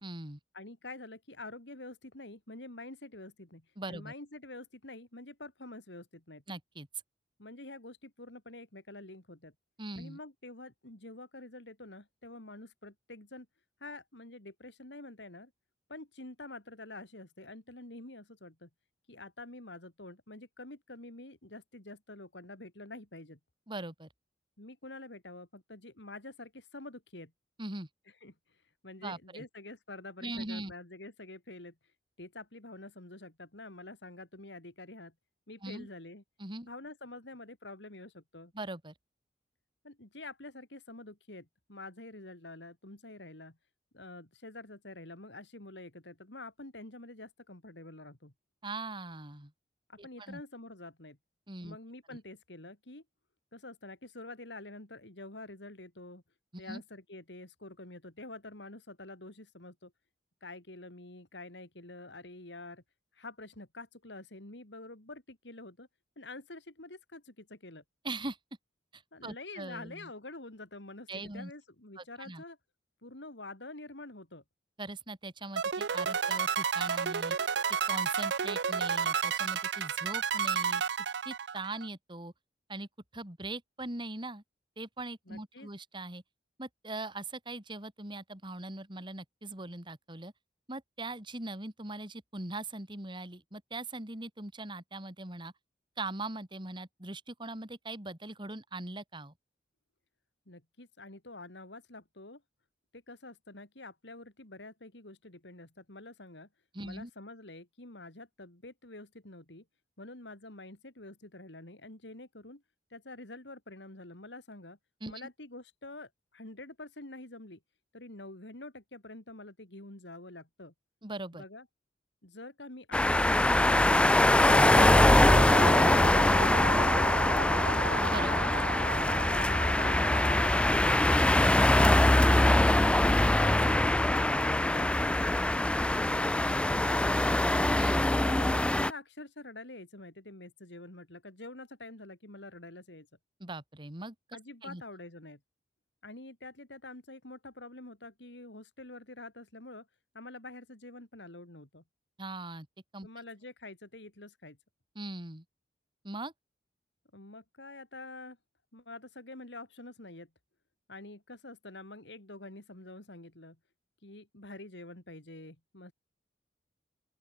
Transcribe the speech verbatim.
हं. आणि काय झालं, की आरोग्य व्यवस्थित नाही, म्हणजे माइंडसेट व्यवस्थित नाही आणि बरोबर. माइंडसेट व्यवस्थित नाही, म्हणजे परफॉर्मन्स व्यवस्थित नाहीत. नक्कीच. म्हणजे ह्या गोष्टी पूर्णपणे एकमेकाला लिंक होतात आणि हं. मग तेव्हा जेव्हा का रिझल्ट येतो ना, तेव्हा माणूस प्रत्येकजण हा म्हणजे डिप्रेशन नाही म्हणता येणार, पण चिंता मात्र त्याला अशी असते आणि त्याला नेहमी असंच वाटतं, की आता मी माझं तोंड म्हणजे कमीत कमी मी जास्तीत जास्त लोकांना भेटलं नाही पाहिजेत. बरोबर. मी कुणाला भेटावं? फक्त जे माझ्यासारखे समदुःखी आहेत. हं, हं. म्हणजे बापरे! जे सगळे स्पर्धा परीक्षा हं, हं. करतात, जे सगळे फेल आहेत, तेच आपली भावना समजू शकतात ना. मला सांगा तुम्ही अधिकारी आहात, मी हं. फेल झाले. हं, हं. भावना समजण्यामध्ये प्रॉब्लेम येऊ शकतो. बरोबर. पण जे आपल्यासारखे समदुःखी आहेत, माझाही रिझल्ट लागला, तुमचाही राहिला, अ, शेजारच्याचाही राहिला, मग अशी मुलं एकत्र येतात. मग आपण त्यांच्यामध्ये जास्त कम्फर्टेबल राहतो. हां. ते आपण पण इतरांसमोर जात नाहीत. हं, मग ते मी पण पण आहे. तेच केलं, की कसं असतं ना, की सुरुवातीला आल्यानंतर जेव्हा रिझल्ट येतो, ते हं. आन्सर येते, स्कोर कमी येतो, तेव्हा तर माणूस स्वतःला दोषीच समजतो. काय केलं मी? काय नाही केलं? अरे यार! हा प्रश्न का चुकला असेल? मी बरोबर टिक केलं होतं, पण आन्सर शीटमध्येच का चुकीचं केलं? अ, लई झा लई होतं. अवघड होऊन जातं ते मनस्थिती. होऊन त्यावेळेस बघा ना. विचाराचं पूर्ण वादळ निर्माण होतं. खरंच ना, त्याच्यामध्ये ते आरोग्यावर ठिकाणा नाही, ते कॉन्सन्ट्रेट नाही, त्याच्यामध्ये ती झोप नाही, किती ताण येतो आणि कुठं ब्रेक पण नाही ना, ते पण एक मोठी नक्कीच. गोष्ट आहे. मग अ, असं काही जेव्हा तुम्ही आता भावनांवर मला नक्कीच बोलून दाखवलं. मग त्या जी नवीन तुम्हाला जी पुन्हा संधी मिळाली, मग त्या संधीने तुमच्या नात्यामध्ये म्हणा, कामामध्ये म्हणा, दृष्टिकोनामध्ये काही बदल घडवून आणलं का हो? नक्कीच आणि तो आणावाच लागतो. ते कसं असतं ना, की आपल्यावरती बऱ्याचपैकी गोष्टी डिपेंड असतात. मला सांगा, मला हं. समजलंय, की माझ्या तब्येत व्यवस्थित नव्हती, म्हणून माझं माइंडसेट व्यवस्थित राहिला नाही आणि जेणेकरून त्याचा रिझल्टवर परिणाम झाला. मला सांगा, मला हं. ती गोष्ट शंभर टक्के नाही जमली, तरी नव्याण्णव टक्के पर्यंत मला ते घेऊन जावं लागतं. बरोबर. बघा, जर का मी बरोबर. हं. मला अक्षरशः रडायला यायचं माहिती आहे ते मेसचं जेवण म्हटलं का जेवणाचा टाईम झाला, की मला रडायलाच यायचं. बापरे! मग कसं केलं अजिबात ते? आवडायचं नाहीत. आणि त्यातल्या त्यात आमचा एक मोठा प्रॉब्लेम होता, की हॉस्टेलवरती राहत असल्यामुळं आम्हाला बाहेरचं जेवण पण अलाउड नव्हतं. हां, ते तुम्हाला कंपल्सरी. जे खायचं ते इथलंच खायचं. हं. मग? मग काय आता मग आता सगळे म्हणले ऑप्शनच नाहीयेत. आणि कसं असतं ना, मग एक दोघांनी समजावून सांगितलं, की भारी जेवण पाहिजे, मस्त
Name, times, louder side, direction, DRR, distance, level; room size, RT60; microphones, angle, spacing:
voice 1, 0.0-0.4 3.8-4.1 6.5-6.9 9.8-10.2 23.7-24.1 27.6-27.9 29.0-29.4 30.2-30.7 35.6-35.9 36.4-36.7 38.5-38.9 48.6-49.5 50.0-50.4 51.5-51.8 56.7-56.8 68.0-68.4 68.9-70.1 71.1-71.5 72.0-72.4 74.8-77.4 77.9-80.8 81.2-82.3 82.7-82.9 83.1-84.4 84.8-86.2 86.6-90.3 90.7-95.5 96.0-99.3 106.7-107.1 115.0-115.3 121.0-121.4 128.1-128.5 137.7-138.0 143.4-144.1 144.6-144.8 152.2-152.7 152.9-153.1 154.9-155.4 156.0-156.3, right 2 dB, 25° right, 2.9 m, -41 dB
voice 2, 0.5-6.4 7.4-9.5 10.0-13.5 13.8-15.5 15.9-18.7 19.1-23.4 24.6-27.3 28.2-28.3 28.8-31.8 32.2-35.1 35.5-36.2 36.6-38.5 39.8-43.6 43.9-48.3 49.9-51.2 51.6-53.0 53.5-56.2 56.6-59.9 60.4-62.8 63.2-65.9 66.2-67.8 69.1-72.6 73.0-74.4 85.3-85.7 100.5-102.4 102.9-106.5 106.8-109.6 110.0-112.6 112.9-114.8 115.1-117.6 117.9-120.7 121.3-121.7 122.2-125.9 133.4-135.3 135.5-137.5 138.1-143.1 144.3-145.4 146.0-149.9 150.1-151.8 153.0-154.6 157.1-158.4 158.7-160.3 160.9-163.6 164.0-165.9, left 2 dB, 80° left, 3.5 m, -47 dB
sound 1, 75.6-81.9, right 6 dB, 75° right, 0.7 m, -31 dB
sound 2, 122.9-138.9, left 1 dB, 5° left, 0.3 m, -23 dB
sound 3, 124.5-134.5, right 3 dB, 90° right, 3.7 m, -38 dB
open air
head